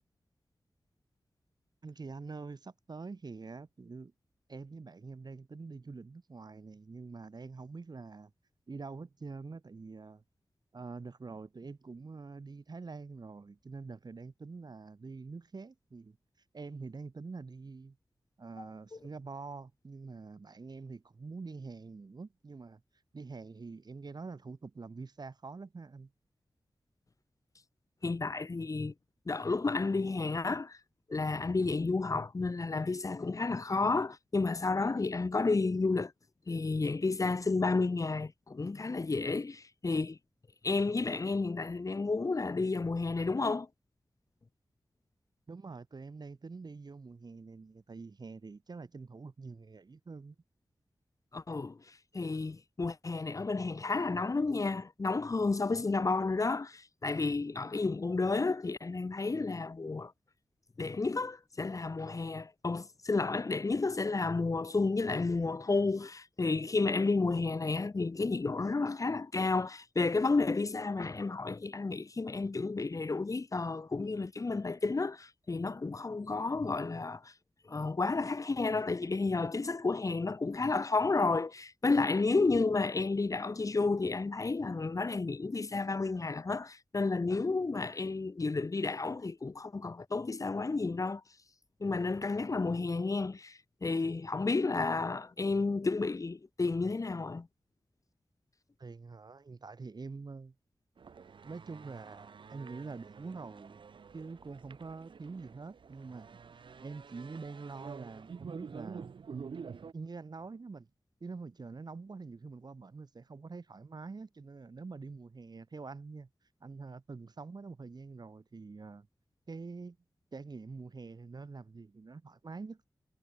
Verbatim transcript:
Anh Kỳ Anh ơi, sắp tới thì á, tụi em với bạn em đang tính đi du lịch nước ngoài này, nhưng mà đang không biết là đi đâu hết trơn á. Tại vì ờ, ờ, đợt rồi tụi em cũng ờ, đi Thái Lan rồi, cho nên đợt này đang tính là đi nước khác. Thì em thì đang tính là đi ờ, Singapore, nhưng mà bạn em thì cũng muốn đi Hàn nữa. Nhưng mà đi Hàn thì em nghe nói là thủ tục làm visa khó lắm ha anh. Hiện tại thì đợt lúc mà anh đi Hàn á là anh đi dạng du học nên là làm visa cũng khá là khó, nhưng mà sau đó thì anh có đi du lịch thì dạng visa xin ba mươi ngày cũng khá là dễ. Thì em với bạn em hiện tại thì đang muốn là đi vào mùa hè này đúng không? Đúng rồi, tụi em đang tính đi vô mùa hè này nè, tại vì hè thì chắc là tranh thủ được nhiều ngày nghỉ hơn. Ừ, thì mùa hè này ở bên Hàn khá là nóng lắm nha, nóng hơn so với Singapore nữa đó. Tại vì ở cái vùng ôn đới á, thì anh đang thấy là mùa đẹp nhất á, sẽ là mùa hè. Ồ, xin lỗi, đẹp nhất á, sẽ là mùa xuân với lại mùa thu. Thì khi mà em đi mùa hè này á, thì cái nhiệt độ nó rất là khá là cao. Về cái vấn đề visa mà nãy em hỏi thì anh nghĩ khi mà em chuẩn bị đầy đủ giấy tờ cũng như là chứng minh tài chính á, thì nó cũng không có gọi là ờ, quá là khắt khe đâu. Tại vì bây giờ chính sách của Hàn nó cũng khá là thoáng rồi. Với lại nếu như mà em đi đảo Jeju thì anh thấy là nó đang miễn visa ba mươi ngày là hết, nên là nếu mà em dự định đi đảo thì cũng không cần phải tốn visa quá nhiều đâu, nhưng mà nên cân nhắc là mùa hè nha. Thì không biết là em chuẩn bị tiền như thế nào rồi? Tiền hả? Hiện tại thì em ờ, nói chung là em nghĩ là đủ rồi, chứ cũng không có thiếu gì hết. Nhưng mà em chỉ đang lo là không biết là, như anh nói, nếu mình chứ nếu mà trời nó nóng quá thì nhiều khi mình qua bển mình sẽ không có thấy thoải mái á. Cho nên là nếu mà đi mùa hè theo anh nha, anh ờ, từng sống ở đó một thời gian rồi, thì ờ, cái trải nghiệm mùa hè thì nên làm gì thì nó thoải mái nhất.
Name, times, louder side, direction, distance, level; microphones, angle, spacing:
voice 1, 1.8-4.1 4.5-8.3 8.7-10.2 10.7-16.2 16.5-18.0 18.4-22.8 23.1-26.1 45.5-50.4 98.8-100.5 101.4-103.8 104.1-106.4 106.8-109.1 109.9-110.9 111.2-116.3 116.6-119.1 119.5-120.0 120.3-122.9, right 4 dB, 55° right, 7.0 m, -45 dB
voice 2, 28.0-28.9 29.2-30.8 31.1-36.1 36.5-40.2 40.6-43.7 51.3-60.1 60.8-77.3 77.6-91.2 91.8-97.5, left 3 dB, 40° left, 1.7 m, -31 dB
sound 1, 101.0-109.9, right 6 dB, 80° right, 1.3 m, -48 dB
wide cardioid pair, 80°, 8 cm